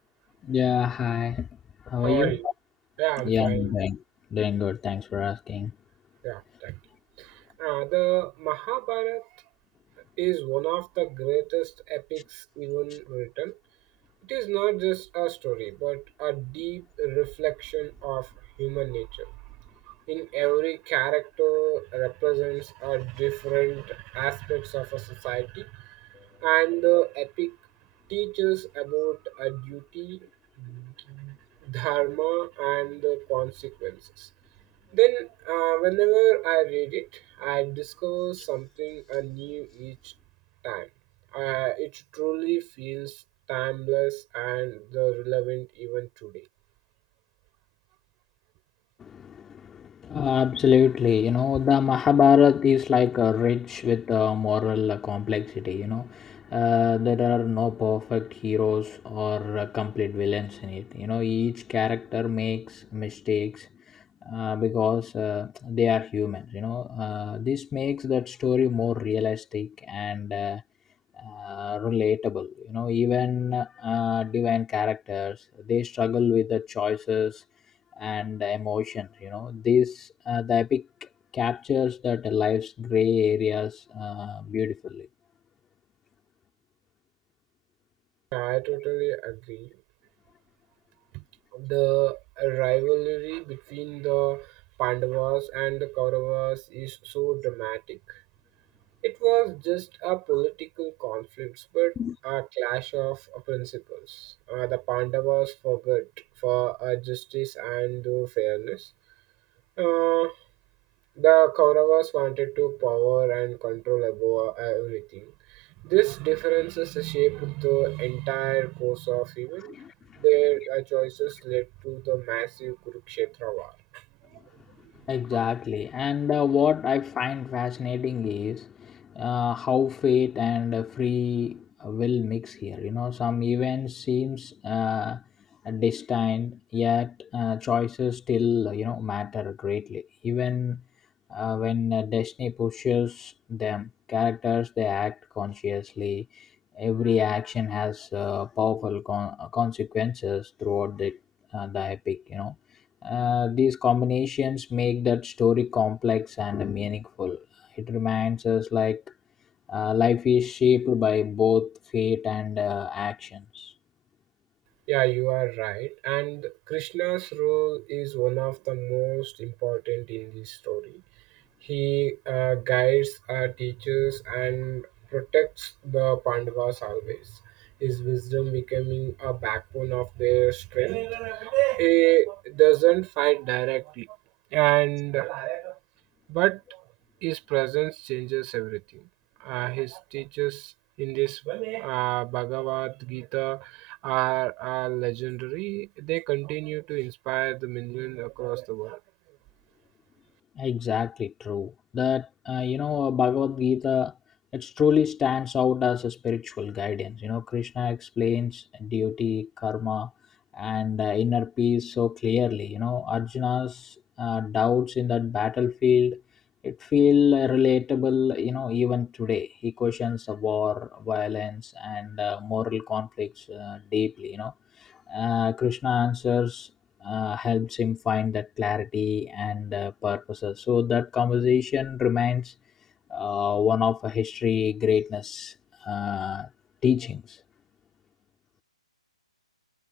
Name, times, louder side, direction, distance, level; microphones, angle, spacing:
voice 1, 0.4-1.5 1.9-2.5 3.2-4.0 4.3-5.7 26.1-26.3 49.0-70.6 71.2-77.4 78.0-85.1 102.0-102.1 119.7-120.2 125.1-135.2 135.6-140.8 141.3-146.5 146.7-151.2 151.5-152.6 153.0-157.4 157.7-159.0 159.7-163.7 200.5-204.1 204.5-210.1 210.5-216.2 216.6-226.7 227.0-232.5 233.1-235.5 235.8-236.5 236.8-237.4, left 8 dB, 10° left, 3.3 m, -26 dB
voice 2, 2.0-2.5 3.0-3.7 6.2-6.8 7.2-9.2 10.2-13.5 14.2-18.3 18.6-19.3 20.1-25.7 26.4-27.6 28.1-30.3 30.6-31.4 31.6-34.3 34.9-40.1 40.6-40.9 41.3-43.2 43.5-46.5 88.3-89.7 91.1-91.2 91.5-94.5 94.8-98.0 99.0-101.9 102.2-106.1 106.4-108.9 109.8-110.3 111.2-119.7 120.2-123.7 164.9-171.0 171.6-177.3 177.6-184.2 184.5-185.8 186.3-186.8 187.2-189.1 189.4-190.7 191.0-199.0, right 23 dB, 20° right, 7.5 m, -27 dB
hypercardioid pair, 165°, 4 cm